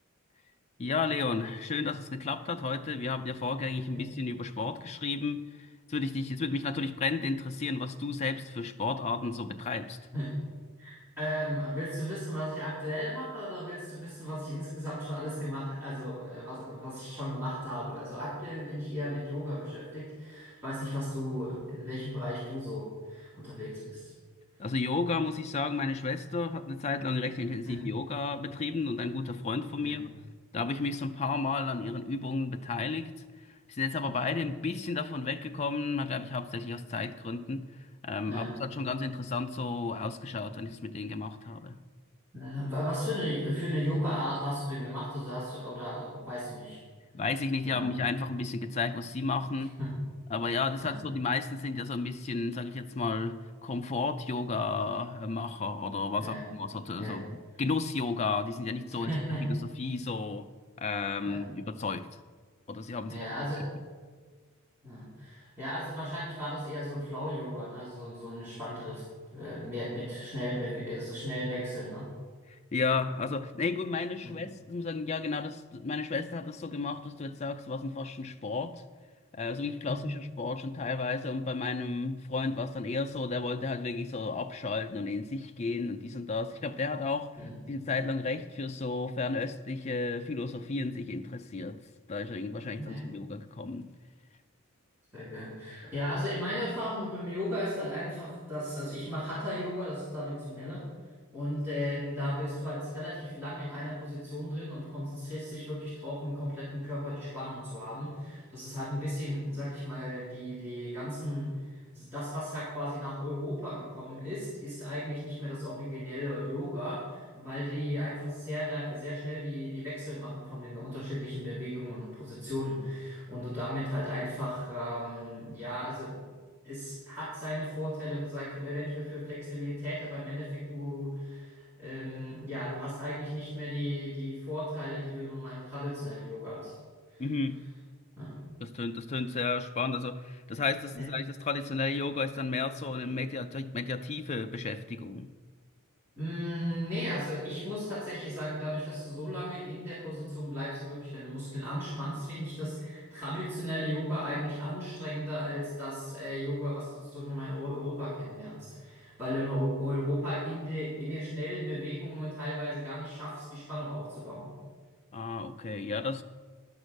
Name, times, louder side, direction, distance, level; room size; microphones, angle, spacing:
voice 1, 0.8-10.0 24.6-30.1 30.5-33.1 33.7-37.7 38.0-41.8 47.1-49.8 50.3-57.3 57.6-59.1 59.8-60.5 60.8-62.1 62.7-63.3 72.5-78.8 79.3-87.3 87.7-91.8 92.1-93.9 137.2-137.6 138.6-145.3 165.1-166.2, left 4 dB, 30° left, 0.4 m, -33 dB
voice 2, 10.8-24.1 27.6-27.8 29.8-30.0 38.2-38.5 42.3-46.8 47.6-47.9 49.8-49.9 50.8-50.9 56.2-56.5 57.0-57.2 58.9-59.5 61.2-61.4 63.1-63.6 64.8-69.0 69.3-72.1 74.2-74.3 79.8-80.1 87.4-87.6 92.7-93.1 95.1-100.8 101.3-126.2 126.6-136.7 137.1-137.2 138.2-138.4 141.0-141.1 146.2-164.5, equal, 10° right, 3.0 m, -35 dB
11.0 x 4.8 x 6.4 m
head